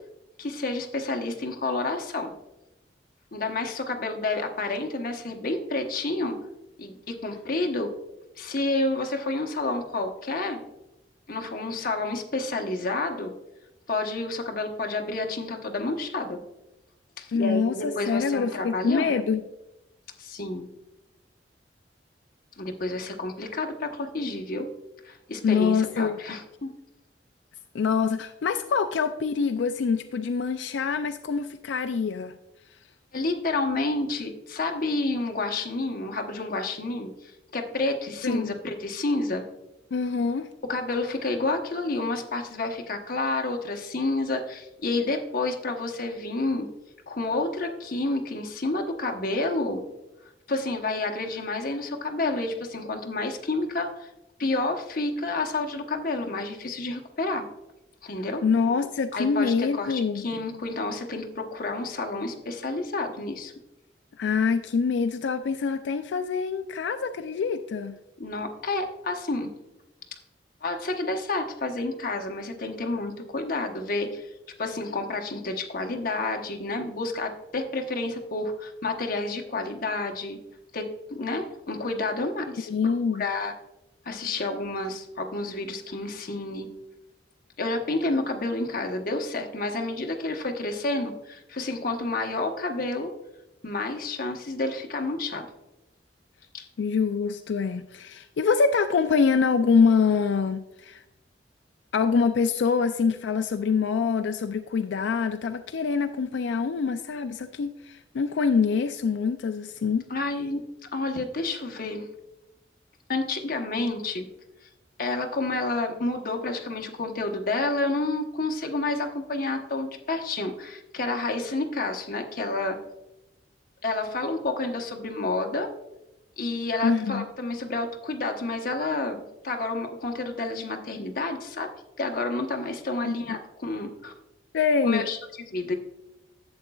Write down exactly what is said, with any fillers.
que seja especialista em coloração. Ainda mais que seu cabelo deve, aparenta, né, ser bem pretinho e, e comprido. Se você for em um salão qualquer, não for um salão especializado, pode, o seu cabelo pode abrir a tinta toda manchada. E aí Nossa, depois sério, vai ser um trabalhão. Medo. Sim. Depois vai ser complicado para corrigir, viu? Experiência Nossa. própria. Nossa, mas qual que é o perigo, assim, tipo, de manchar, mas como ficaria? Literalmente, sabe um guaxinim, um rabo de um guaxinim, que é preto e cinza, preto e cinza? Uhum. O cabelo fica igual aquilo ali, umas partes vai ficar claro, outras cinza, e aí depois pra você vir com outra química em cima do cabelo, tipo assim, vai agredir mais aí no seu cabelo, e tipo assim, quanto mais química, pior fica a saúde do cabelo, mais difícil de recuperar. Entendeu? Nossa, que Aí pode ter medo. corte químico, então você tem que procurar um salão especializado nisso. Ah, que medo. Eu tava pensando até em fazer em casa, acredita? Não, é, assim, pode ser que dê certo fazer em casa, mas você tem que ter muito cuidado, ver, tipo assim, comprar tinta de qualidade, né? Buscar ter preferência por materiais de qualidade, ter, né, um cuidado a mais. Sim. Procurar assistir algumas, alguns vídeos que ensine. Eu já pintei meu cabelo em casa, deu certo, mas à medida que ele foi crescendo, tipo assim, quanto maior o cabelo, mais chances dele ficar manchado. Justo, é. E você tá acompanhando alguma alguma pessoa, assim, que fala sobre moda, sobre cuidado? Tava querendo acompanhar uma, sabe? Só que não conheço muitas, assim. Ai, olha, deixa eu ver. Antigamente... Ela, como ela mudou praticamente o conteúdo dela, eu não consigo mais acompanhar tão de pertinho, que era a Raíssa Nicásio, né? Que ela, ela fala um pouco ainda sobre moda e ela uhum. fala também sobre autocuidado, mas ela tá agora, o conteúdo dela é de maternidade, sabe? E agora não tá mais tão alinhado com Sei. o meu estilo de vida.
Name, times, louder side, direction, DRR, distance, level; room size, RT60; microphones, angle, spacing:
voice 1, 0.4-2.3 3.3-6.4 6.8-7.9 8.4-10.6 11.3-13.3 13.9-16.4 17.2-19.1 20.2-20.7 22.6-24.7 25.0-26.7 33.1-39.4 40.6-46.7 47.1-49.8 50.5-54.1 54.4-57.4 58.0-58.4 59.1-63.5 68.2-69.5 70.6-74.3 74.6-80.4 80.7-82.7 83.2-83.5 84.0-86.7 87.6-93.1 93.6-95.5 96.5-96.7 110.1-112.1 113.1-114.3 115.0-122.8 123.8-125.7 126.4-131.7 132.0-134.1 134.8-135.7, left 2 dB, 55° left, 4 dB, 1.0 m, -29 dB
voice 2, 17.3-19.4 25.4-26.2 27.7-32.3 38.2-38.5 39.9-40.5 58.4-60.2 64.2-68.0 82.7-83.3 96.8-101.0 101.9-110.1 126.8-127.3 133.0-133.4 134.5-135.1, left 5 dB, 85° left, 8 dB, 0.4 m, -25 dB
11.0 x 7.8 x 2.3 m, 0.94 s
head